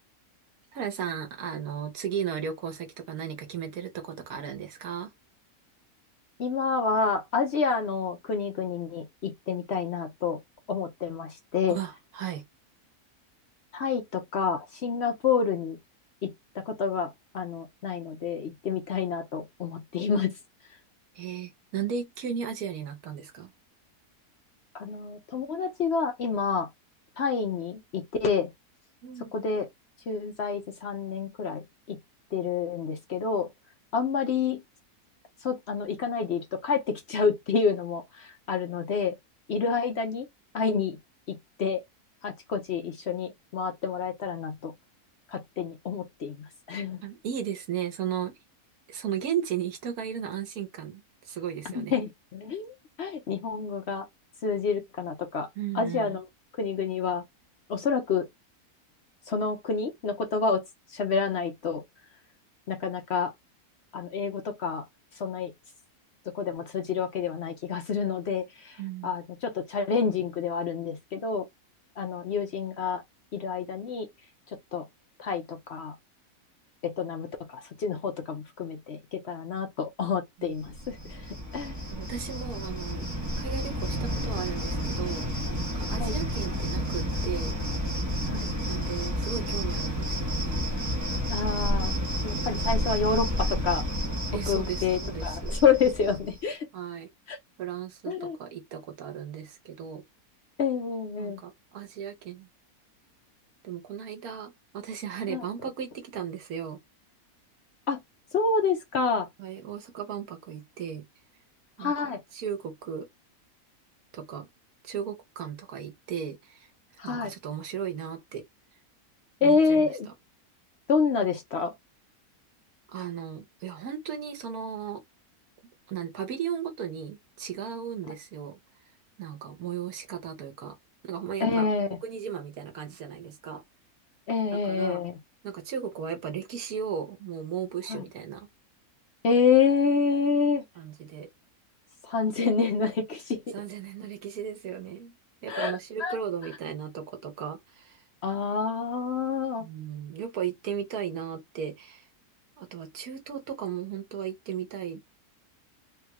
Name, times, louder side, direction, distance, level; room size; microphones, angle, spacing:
voice 1, 0.7-5.1 11.7-12.4 21.1-23.5 29.0-29.3 47.0-48.3 48.9-52.0 55.6-56.2 68.8-69.1 80.4-80.5 81.9-83.1 83.4-85.3 85.7-87.5 88.6-90.6 94.3-95.6 96.7-97.1 97.6-100.0 101.2-102.5 103.6-106.8 109.4-111.0 111.8-113.1 114.1-114.5 114.8-116.7 117.0-118.4 119.4-119.9 122.9-125.0 125.9-128.6 129.2-130.8 131.0-131.7 132.0-133.6 134.6-135.0 135.4-138.5 140.8-141.3 143.5-145.1 145.4-148.0 149.6-152.0 152.6-155.0, right 8 dB, 75° right, 1.4 m, -35 dB
voice 2, 6.4-10.4 10.7-11.8 13.7-15.8 16.2-20.3 24.7-26.7 27.2-28.5 29.3-29.7 30.1-32.0 32.3-33.5 33.9-34.6 35.4-39.1 39.5-40.3 40.5-41.0 41.3-41.8 42.2-44.7 45.3-47.0 51.7-54.0 54.4-55.5 55.7-56.2 56.6-57.2 57.7-58.3 59.3-60.6 60.9-61.8 62.7-63.3 63.9-64.8 65.2-65.5 66.3-71.5 72.0-73.0 73.3-74.1 74.7-74.9 75.2-75.9 76.8-81.2 81.5-81.7 86.0-86.1 88.2-88.5 91.3-91.9 92.2-93.8 94.5-96.7 97.3-97.4 98.1-98.4 100.6-101.4 105.3-105.4 107.9-108.0 108.3-109.3 111.8-112.2 117.0-117.3 119.4-120.1 120.9-121.7 131.4-132.0 134.3-135.2 137.9-138.0 139.2-140.6 142.0-143.5 145.5-145.7 146.0-146.2 148.2-149.7, left 5 dB, 55° left, 0.8 m, -28 dB
Cricket, 80.6-96.4, equal, 15° right, 0.8 m, -30 dB
3.5 x 2.4 x 2.9 m
omnidirectional pair, 1.6 m